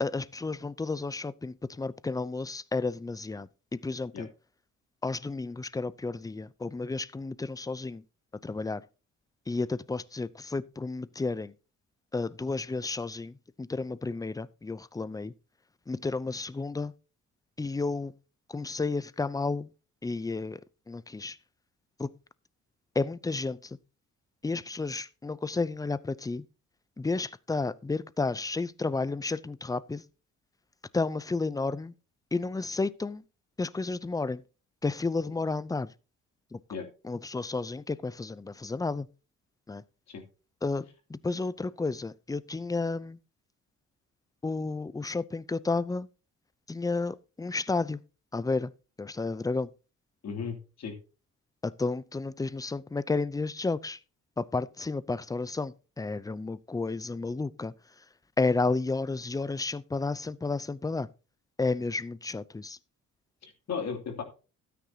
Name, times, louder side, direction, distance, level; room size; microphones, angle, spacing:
voice 1, 0.0-4.3 5.0-8.0 8.4-8.8 9.5-11.5 12.1-15.3 15.9-16.9 17.6-18.1 18.5-19.7 20.0-20.6 20.9-21.4 22.0-22.1 22.9-23.8 24.4-26.5 27.0-30.0 30.9-31.9 32.3-33.2 33.6-34.4 34.8-35.9 36.5-36.6 37.0-39.1 39.7-39.8 40.6-43.2 44.4-46.1 46.7-48.0 48.3-48.7 49.0-49.7 51.6-54.0 54.4-58.0 58.4-61.1 61.6-62.8, left 3 dB, 10° left, 0.5 m, -32 dB
voice 2, 50.2-50.9 63.4-64.2, left 6 dB, 60° left, 2.9 m, -36 dB
13.0 x 9.4 x 2.8 m
cardioid pair, 90°, 30 cm